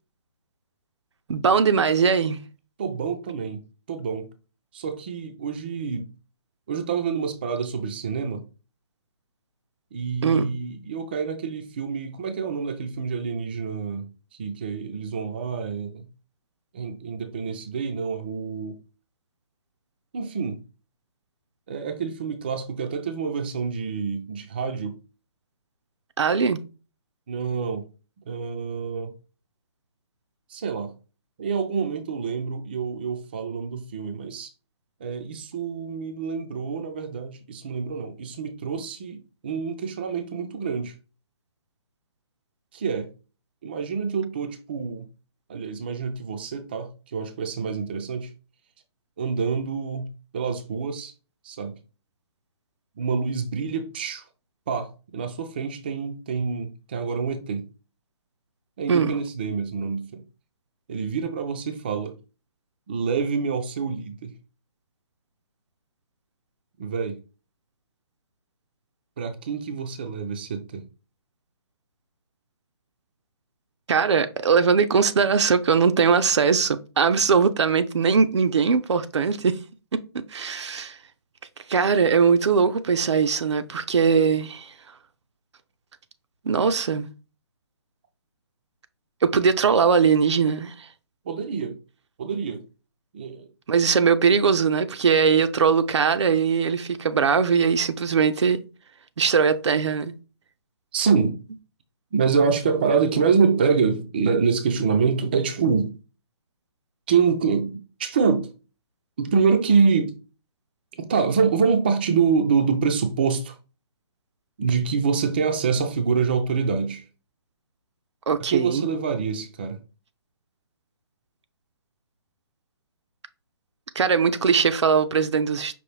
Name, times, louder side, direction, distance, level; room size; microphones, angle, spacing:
voice 1, 1.3-2.4 10.2-10.5 26.2-26.6 58.9-59.1 73.9-79.6 79.9-81.0 81.7-84.7 86.4-87.1 89.2-90.9 93.7-98.6 99.2-100.1 118.3-118.9 124.0-125.7, right 6 dB, 85° right, 0.5 m, -21 dB
voice 2, 2.8-3.6 3.9-4.3 4.7-6.1 6.7-8.4 9.9-14.1 14.4-16.1 16.7-18.8 20.1-20.6 21.7-25.0 27.3-27.8 28.3-29.1 30.5-30.9 31.4-34.5 35.0-40.9 42.7-43.1 43.6-45.1 45.5-48.3 49.2-51.1 51.4-51.8 53.0-54.2 54.7-57.7 58.8-60.2 60.9-62.2 62.9-64.3 66.8-67.2 69.2-70.8 91.3-91.8 92.2-92.6 93.1-93.5 100.9-101.4 102.1-105.9 107.1-108.5 109.2-110.2 111.0-113.6 114.6-117.0 118.4-119.8, right 5 dB, 20° right, 0.3 m, -26 dB
5.3 x 2.5 x 3.2 m
hypercardioid pair, 170°, 14 cm